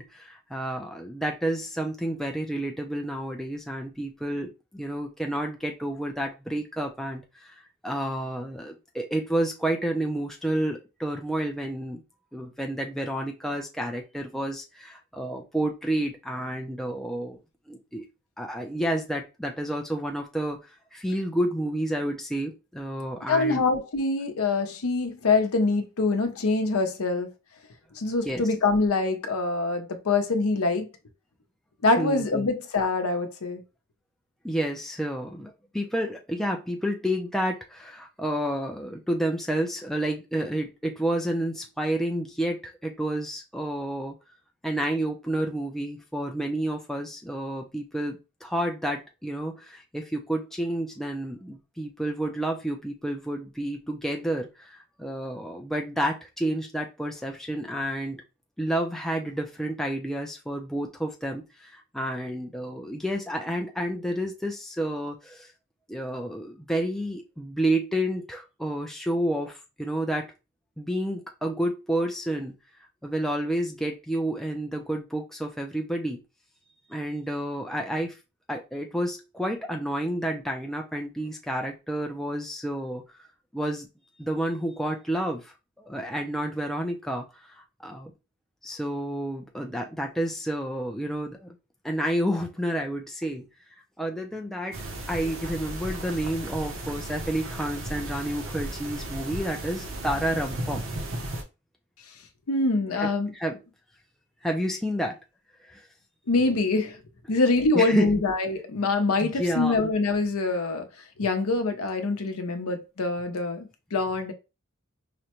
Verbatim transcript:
Uh, that is something very relatable nowadays, and people, you know, cannot get over that breakup. And uh, it it was quite an emotional turmoil when when that Veronica's character was uh, portrayed. And uh, I, yes, that that is also one of the feel good movies, I would say. Uh, Yeah, and and how she uh, she felt the need to, you know, change herself, so this was to yes. become like uh, the person he liked. That was a bit sad, I would say. Yes, so people, yeah, people take that uh, to themselves. Uh, like uh, it, it was an inspiring, yet it was uh, an eye-opener movie for many of us. Uh, people thought that, you know, if you could change, then people would love you, people would be together. Uh, but that changed that perception, and love had different ideas for both of them. And uh, yes, a- and and there is this uh, uh, very blatant uh, show of, you know, that being a good person will always get you in the good books of everybody. And uh, I, I f- I- it was quite annoying that Diana Penty's character was uh, was the one who got love, uh, and not Veronica. uh, so uh, that that is, uh, you know, th- an eye opener, I would say. Other than that, I remembered the name of uh, Saif Ali Khan's and Rani Mukherjee's movie, that is Tara Rampam. Hmm. Have, Um. have, have you seen that? Maybe these are really old movies. I m- might have seen Yeah. them when I was uh, younger, but I don't really remember the the plot.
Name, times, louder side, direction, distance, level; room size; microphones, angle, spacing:
voice 1, 0.0-12.0 12.3-17.4 17.7-18.0 18.4-20.6 20.9-23.6 28.3-28.5 32.0-32.5 34.4-44.2 44.6-58.2 58.6-65.5 65.9-70.3 70.8-72.6 73.0-76.2 76.9-78.2 78.5-83.0 83.5-83.9 84.2-87.3 87.8-88.1 88.6-91.5 91.8-93.5 94.0-94.8 95.1-100.9 103.0-103.6 104.4-105.2 105.7-105.8 107.7-108.1 109.2-109.9, right 1 dB, ahead, 0.3 m, -30 dB
voice 2, 23.3-27.3 28.0-30.9 31.8-33.6 102.5-103.3 106.3-107.0 107.3-110.9 111.2-114.3, left 3 dB, 75° left, 0.7 m, -24 dB
sound 1, 94.7-101.4, right 1 dB, 60° right, 0.8 m, -35 dB
4.9 x 2.2 x 2.9 m
head